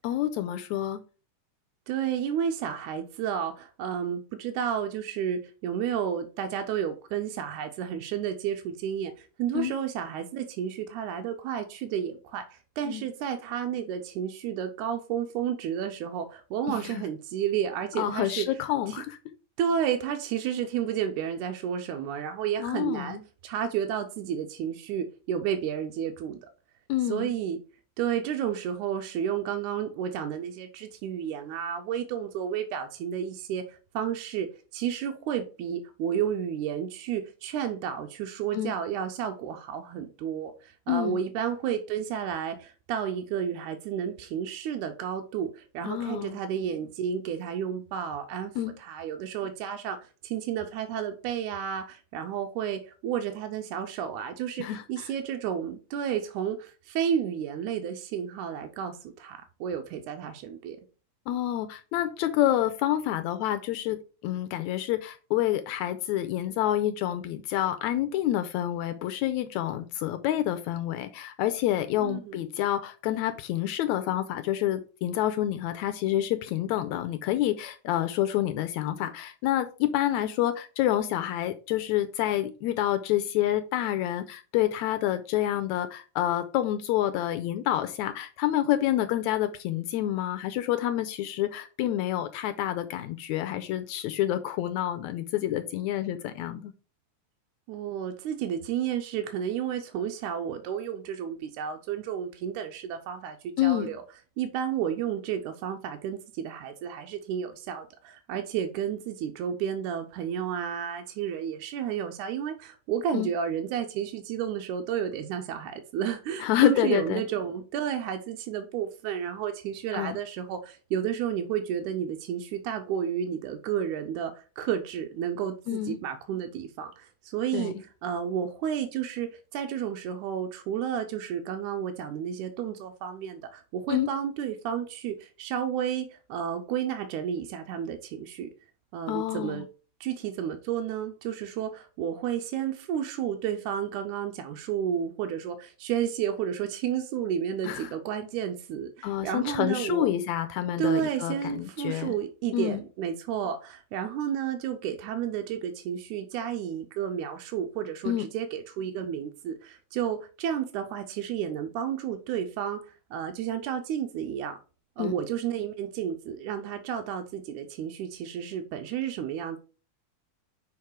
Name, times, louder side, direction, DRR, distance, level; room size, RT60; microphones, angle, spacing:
voice 1, 0.0-1.0 9.6-9.7 12.8-13.0 16.7-17.0 17.9-19.2 22.6-23.2 26.9-27.3 38.5-38.7 40.9-41.2 45.8-46.4 48.6-48.7 54.6-55.1 61.3-96.7 103.6-103.9 113.1-113.3 116.4-117.2 119.9-120.2 125.7-126.0 127.5-127.7 133.9-134.1 139.1-139.6 147.6-147.9 149.0-152.1 152.5-152.8 158.1-158.3 165.0-165.2, left 12 dB, 80° left, 9 dB, 1.8 m, -28 dB
voice 2, 1.9-18.5 18.9-19.0 19.6-23.2 23.4-26.4 27.1-27.6 28.0-34.5 34.7-48.5 48.8-54.6 54.9-60.8 72.0-72.4 97.7-104.0 104.4-127.8 128.0-138.5 138.9-139.7 140.0-150.1 150.8-164.6 165.0-169.6, right 9 dB, 85° right, 4 dB, 2.1 m, -31 dB
5.9 x 4.8 x 4.6 m, 0.35 s
omnidirectional pair, 3.5 m